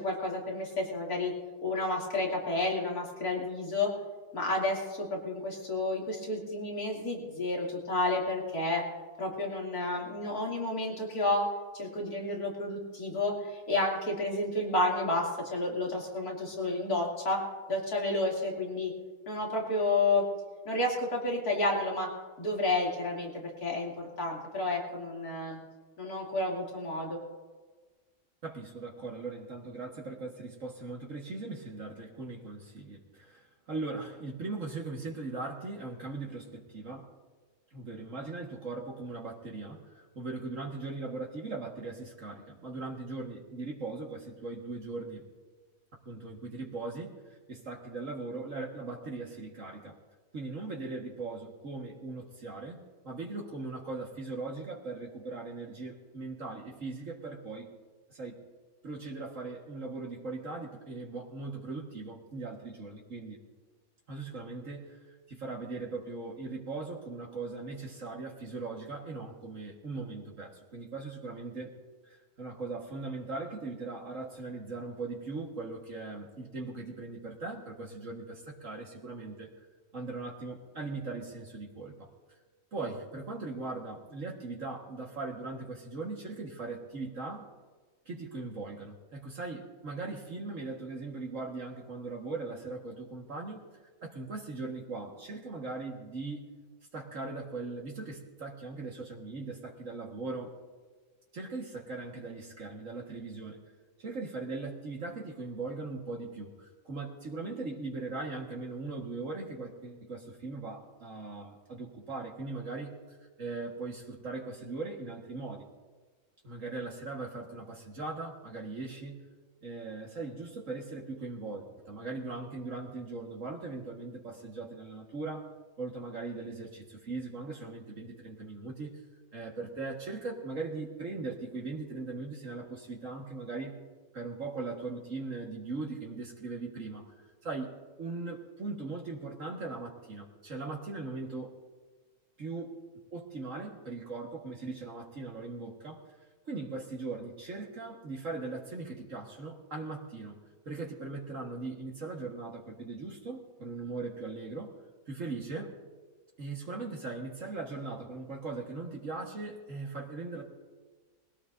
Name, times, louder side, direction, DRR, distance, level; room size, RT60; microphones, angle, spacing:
voice 1, 0.0-1.3 1.6-3.9 4.3-8.8 9.2-11.5 11.7-17.4 17.7-18.9 19.3-20.2 20.6-22.1 22.4-25.6 26.0-27.2, left 2 dB, 85° left, -2 dB, 3.3 m, -31 dB
voice 2, 28.4-37.1 37.7-45.2 46.1-50.0 50.3-57.7 58.1-58.4 58.8-63.4 64.1-71.7 72.0-79.5 79.9-82.1 82.7-87.5 88.1-93.6 94.0-96.4 96.9-100.5 101.3-103.6 104.0-115.6 116.4-119.2 119.6-125.5 125.8-129.0 129.3-133.7 134.1-137.7 138.0-141.5 142.4-142.7 143.1-146.0 146.5-150.4 150.7-154.7 155.1-155.7 156.4-160.4, right 3 dB, 60° right, -1 dB, 2.0 m, -39 dB
22.0 x 16.5 x 2.7 m, 1.4 s
omnidirectional pair, 1.6 m